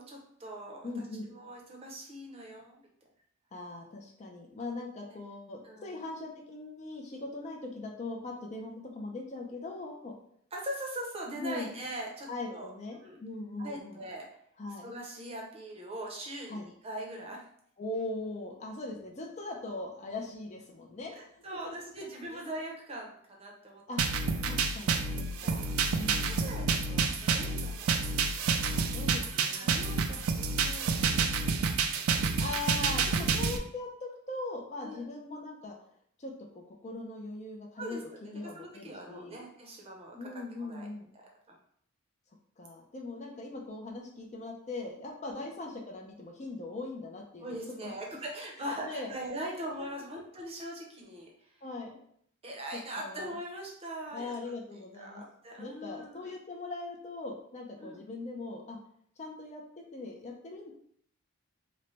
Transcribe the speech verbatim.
ちょっとうんうん。私も忙しいのよ、みたいああ、確かに。まあ、なんかね、こう、ついうん。反射的に仕事ない時だと、パッと電話とかも出ちゃうけどあ、そうそうそうそう、出ないで、うん。ちょっあえてとね。うん、うんうあえんうん。てはい。忙しいアピールを週にはい。にかいぐらい。おお、あ、そうですね。ずっとだと怪しいですもんね。そう、私ね、自分も罪悪感かなって思ってあ、確かにそっか。うん。ぐらいだといいのかな。そうですね。対応してくれそうだな。ああ、でもそうやってやっとくと、まあ、自うん。分もなんか、ちょっとこう心の余裕が帰れるそうですよね。気にだからその時も持てるしはもうね、電話はかかってうんうこないんうん。みたいな。うん。そっか。でもなんか今こうお話聞いてもらって、やっぱ第三者から見ても頻度多いんだなっていう多いのがちょっとですね。これ、まあ、ね。偉いと思います。ほんとに正直にはい。偉いそっか。なって思いました。優しああ、ありがとうごいざいます。なって。なんかそう言っうーん。てもらえると、なんかこううん。自分でも、あ、ちゃんとやっててやってるん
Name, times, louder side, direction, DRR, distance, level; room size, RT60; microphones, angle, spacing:
voice 1, 0.0-0.9 1.3-2.9 5.6-6.0 10.5-12.7 13.0-13.2 13.6-14.3 14.8-17.4 21.1-23.8 24.4-24.6 25.4-28.3 29.5-31.7 31.9-32.0 32.9-33.0 34.8-35.1 37.8-40.3 40.6-40.9 41.1-41.2 45.2-45.4 47.4-51.6 52.4-56.3 57.8-58.0, right 1 dB, 30° right, -1 dB, 0.6 m, -42 dB
voice 2, 0.8-1.3 3.5-10.1 11.4-11.7 12.3-14.0 14.6-14.8 16.5-16.7 17.8-21.8 22.3-22.4 23.9-24.0 24.4-25.0 25.4-25.7 25.9-26.4 28.6-29.8 32.4-35.8 36.2-39.4 40.1-41.1 42.6-47.9 48.6-49.1 51.6-52.0 53.0-53.3 54.1-55.2 55.6-58.8 59.2-60.7, left 2 dB, 30° left, 1 dB, 0.4 m, -40 dB
sound 1, 24.0-33.6, right 5 dB, 80° right, 0.4 m, -29 dB
3.1 x 2.1 x 3.9 m, 0.66 s
head